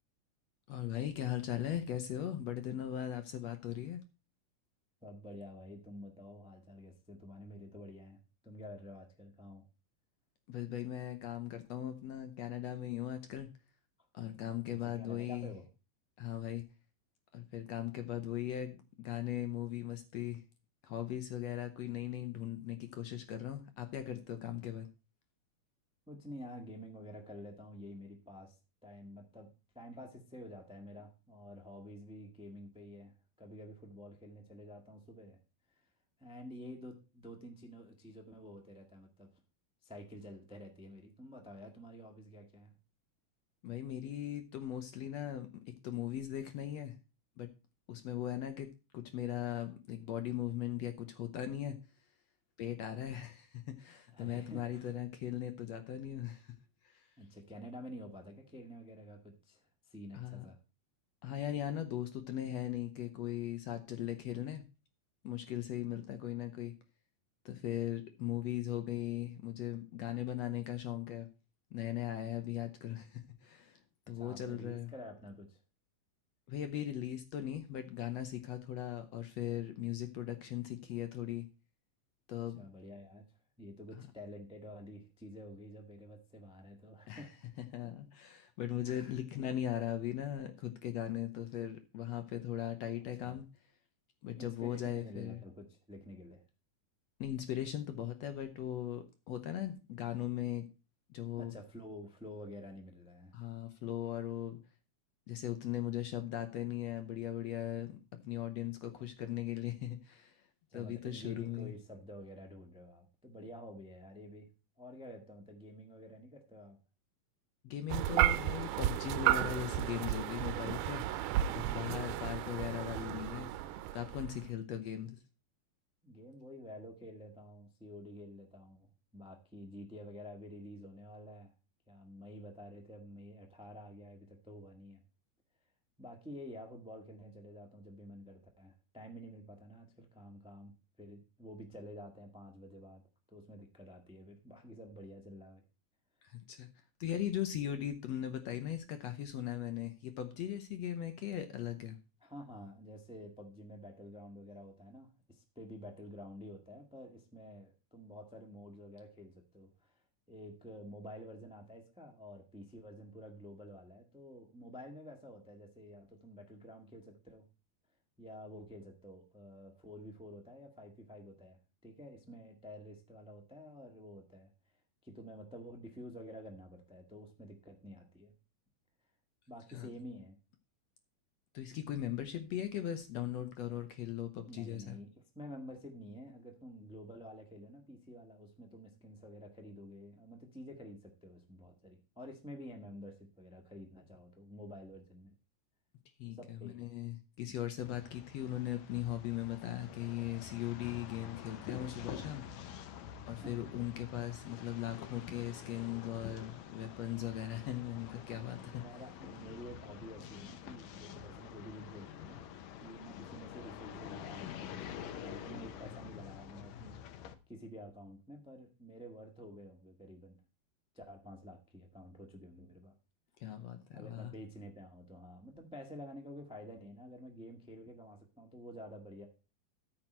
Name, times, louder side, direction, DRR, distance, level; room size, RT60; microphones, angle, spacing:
voice 1, 0.7-4.0 10.5-13.5 14.1-15.5 16.2-16.6 17.3-20.4 20.8-24.9 43.6-47.0 47.4-47.5 47.9-48.7 48.9-51.8 52.6-56.5 56.8-57.1 60.1-60.5 61.2-64.6 65.2-66.7 67.5-71.3 71.7-73.8 74.1-74.9 76.5-81.5 82.3-82.6 84.0-84.1 87.1-87.3 87.7-93.5 94.2-95.4 97.2-100.7 101.1-101.5 103.3-104.6 105.3-110.4 110.7-111.7 117.6-121.0 121.5-123.5 123.9-125.2 146.2-146.7 147.0-152.0 179.7-179.9 181.5-185.0 196.2-202.4 203.3-208.8 223.4-224.3, left 12 dB, 70° left, 9 dB, 1.7 m, -39 dB
voice 2, 5.0-8.2 8.4-9.6 14.7-15.7 26.1-29.5 29.7-35.4 35.7-35.9 36.2-39.3 39.8-42.7 54.1-54.9 57.2-60.6 74.1-75.6 82.6-83.2 83.6-87.3 88.8-89.2 93.2-93.4 94.4-96.4 101.4-103.4 109.0-109.1 110.7-114.5 114.8-116.8 122.4-122.5 126.0-131.5 131.9-135.0 136.0-143.0 143.3-145.6 152.2-167.5 168.2-174.5 175.0-178.3 179.5-180.4 184.5-185.1 185.3-195.3 196.3-196.9 197.4-197.6 203.4-203.5 208.6-212.4 212.8-220.4 220.9-222.9 223.4-223.5 223.9-229.2, equal, 5° right, 4 dB, 0.5 m, -50 dB
sound 1, 117.9-124.5, right 12 dB, 85° right, 2.2 m, -33 dB
sound 2, 197.8-217.4, left 9 dB, 90° left, 2.4 m, -47 dB
13.5 x 6.0 x 4.5 m, 0.31 s
omnidirectional pair, 3.7 m